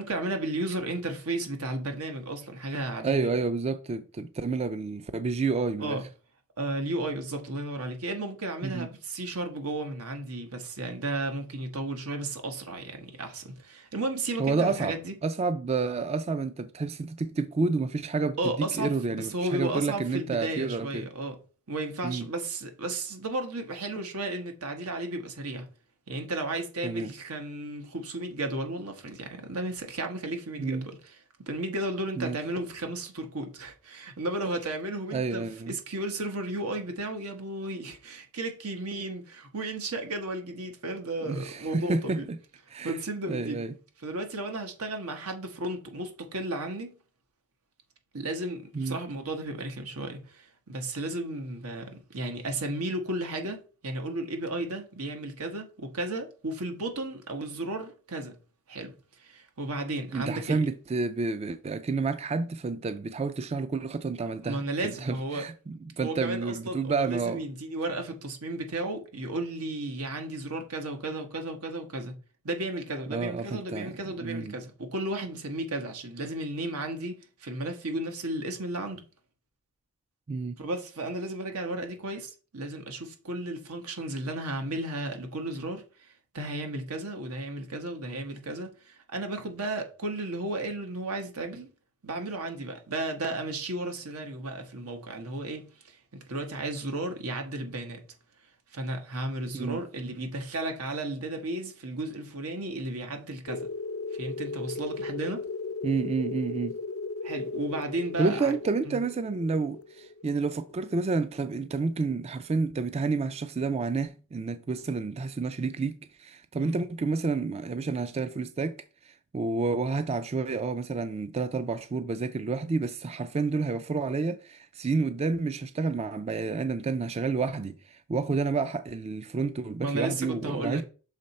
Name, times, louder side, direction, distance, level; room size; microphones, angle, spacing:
voice 1, 0.0-3.3 5.8-6.0 6.6-15.1 18.4-21.4 21.7-25.7 26.1-42.3 42.8-43.6 44.0-46.9 48.1-58.3 58.7-58.9 59.2-60.6 64.4-65.5 66.0-72.1 72.4-79.0 80.6-85.8 86.3-91.7 92.0-95.7 96.1-98.0 98.7-103.7 104.1-105.4 107.2-108.5 108.8-109.0 116.6-116.8 129.8-130.8, right 2 dB, 90° right, 1.2 m, -34 dB
voice 2, 3.0-6.0 8.6-8.9 14.4-21.1 22.0-22.3 26.8-27.1 30.6-30.9 32.2-32.4 35.1-35.8 41.3-42.4 42.7-43.0 43.3-43.7 48.7-49.0 60.1-67.4 73.1-73.9 74.2-74.6 80.3-80.5 99.5-99.8 105.8-106.8 108.2-118.8 119.3-130.8, right 4 dB, 30° right, 0.3 m, -30 dB
sound 1, 103.5-111.8, left 3 dB, 75° left, 0.5 m, -37 dB
6.5 x 3.8 x 4.2 m
head